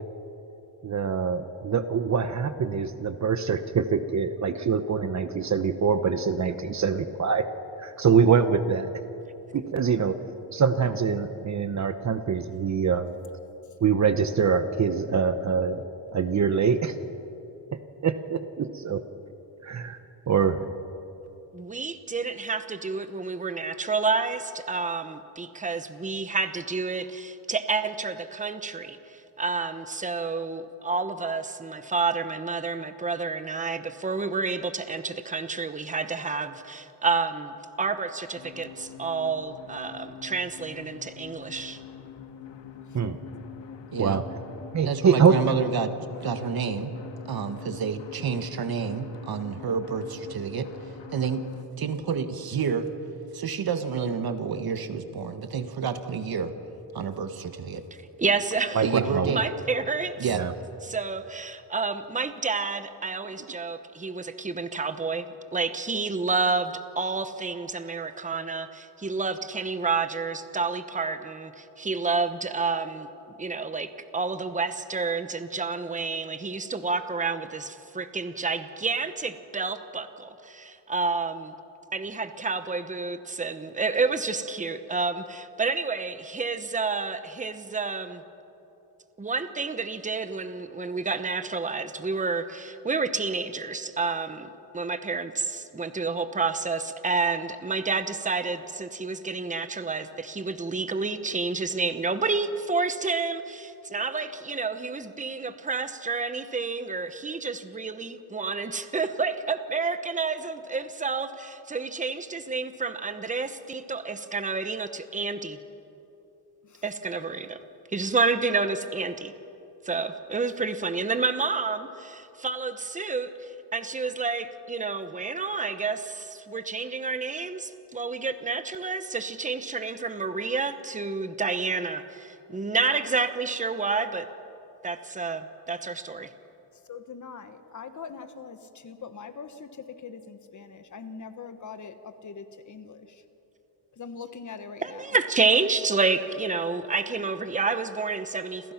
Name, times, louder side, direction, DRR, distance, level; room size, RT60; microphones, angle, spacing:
voice 1, 0.8-7.5 7.8-8.9 9.5-10.2 10.5-13.1 13.8-15.8 16.1-16.9 17.7-19.0 19.6-20.0 20.3-20.6 42.9-43.2 44.0-44.2 44.7-45.3 58.7-59.3 60.3-60.5, right 6 dB, 40° right, 10 dB, 0.9 m, -24 dB
voice 2, 21.5-41.8 58.2-58.8 59.3-60.2 60.8-65.3 65.5-73.1 73.4-81.5 81.9-88.2 89.2-94.5 94.7-115.6 116.8-117.6 117.9-119.3 119.8-134.3 134.8-136.3 144.8-148.7, right 4 dB, 15° right, 10 dB, 1.0 m, -29 dB
sound 1, 38.3-51.6, left 8 dB, 80° left, 1.9 m, -45 dB
voice 3, 43.9-44.2 44.8-45.9 46.2-46.9 47.3-51.5 51.8-52.9 53.3-56.5 56.9-57.9 58.8-59.4 60.2-60.4, right 6 dB, 55° right, 9 dB, 1.6 m, -29 dB
voice 4, 136.9-143.2 144.0-145.1, left 6 dB, 45° left, 10 dB, 1.3 m, -42 dB
29.0 x 27.0 x 5.9 m, 3.0 s
wide cardioid pair, 170°, 43 cm